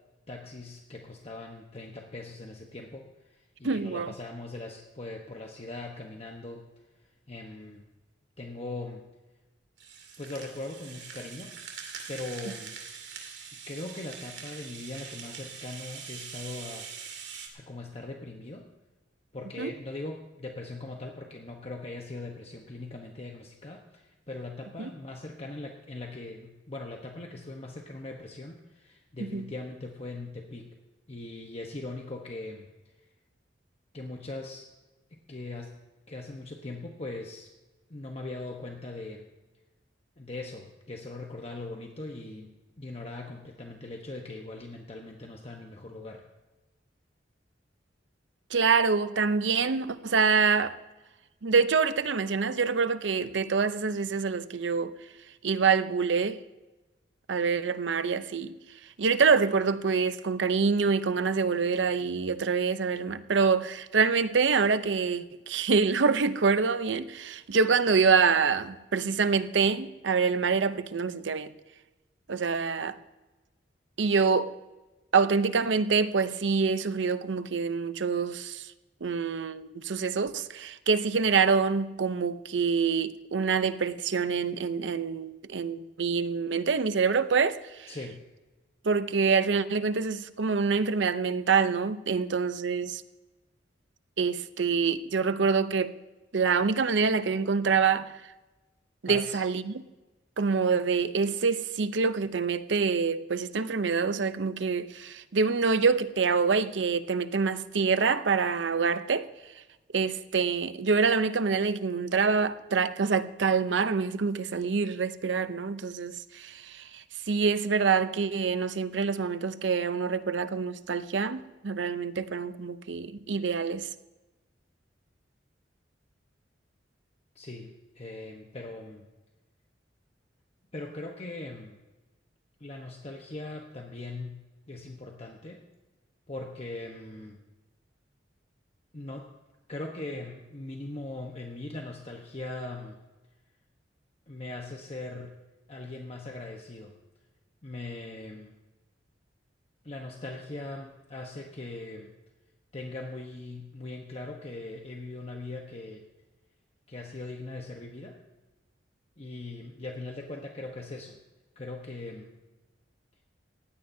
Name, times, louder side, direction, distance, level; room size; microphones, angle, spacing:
voice 1, 0.3-6.6 7.3-7.8 8.4-9.0 10.2-11.5 12.1-12.8 13.5-16.9 17.5-18.7 19.3-30.7 31.1-32.7 33.9-34.7 35.1-35.7 36.1-37.5 37.9-39.3 40.2-46.2 87.9-88.2 99.1-99.4 127.3-129.1 130.7-131.8 132.6-134.4 134.7-135.6 136.3-137.4 138.9-139.3 139.7-143.0 144.3-145.3 145.7-146.9 147.6-148.5 149.8-152.1 152.7-156.0 156.9-158.2 159.2-161.2 161.6-162.4, left 2 dB, 35° left, 1.1 m, -40 dB
voice 2, 3.6-4.1 19.6-19.7 24.8-24.9 29.2-29.4 48.5-50.8 51.4-54.9 55.4-56.4 57.3-58.5 59.0-71.5 72.3-73.0 74.0-74.5 75.1-78.7 79.0-87.9 88.8-93.0 94.2-95.9 96.3-98.1 99.0-99.7 100.4-109.3 109.9-123.9, right 5 dB, 90° right, 0.6 m, -26 dB
Rattle (instrument), 9.8-17.5, right 6 dB, 65° right, 2.8 m, -43 dB
19.0 x 16.0 x 2.7 m
head